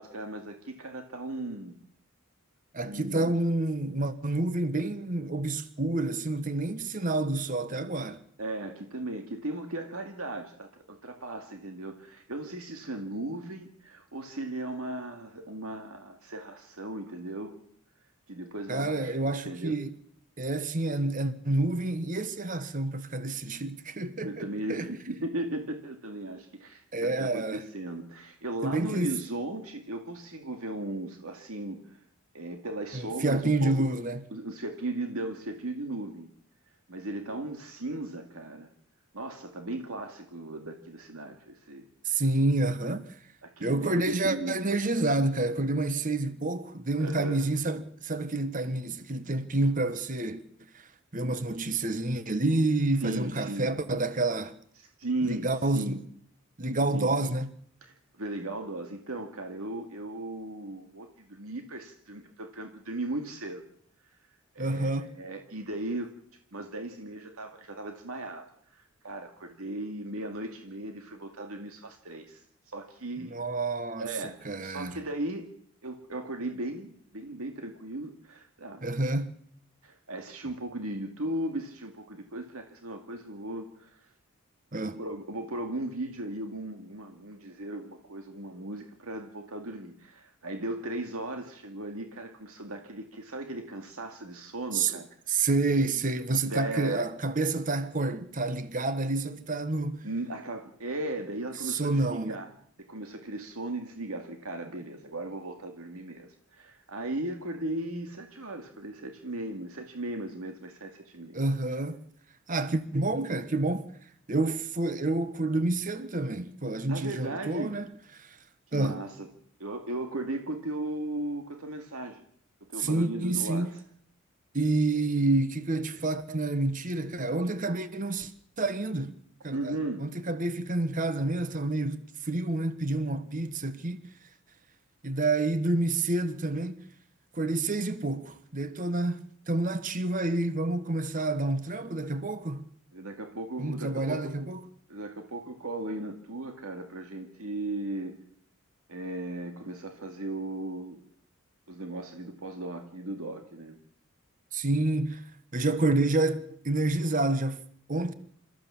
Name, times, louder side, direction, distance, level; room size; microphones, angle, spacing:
voice 1, 0.0-1.7 2.8-3.3 8.4-17.5 18.3-19.2 19.4-19.8 24.2-32.0 32.3-33.9 34.3-36.3 36.9-38.7 39.1-41.9 43.4-44.6 47.0-47.4 53.0-53.7 55.0-56.0 56.9-57.2 57.8-63.6 64.5-66.1 66.5-68.5 68.7-73.3 74.0-75.5 75.8-78.8 79.8-84.0 85.0-95.1 96.5-97.1 100.0-102.5 102.9-111.4 116.9-117.7 118.7-119.3 119.6-122.2 122.6-123.8 129.5-130.0 142.9-144.5 144.9-148.1 148.9-151.0 151.7-153.8, right 1 dB, 80° right, 2.2 m, -37 dB
voice 2, 2.7-8.2 18.7-19.9 20.4-24.9 26.9-27.6 28.6-29.1 32.9-34.2 42.0-43.1 43.6-50.4 50.7-50.9 51.1-54.5 55.2-56.0 56.6-57.5 64.6-65.1 73.2-75.0 78.8-79.4 84.7-85.0 94.7-94.9 95.3-100.0 101.7-102.4 111.3-112.0 112.5-113.9 114.3-117.9 118.2-118.4 118.7-119.0 122.8-123.7 124.5-128.3 128.6-129.2 129.4-134.1 135.0-136.8 137.3-142.6 143.6-144.6 154.5-155.3 155.5-158.1, right 2 dB, 35° right, 1.2 m, -29 dB
28.0 x 14.5 x 7.2 m
head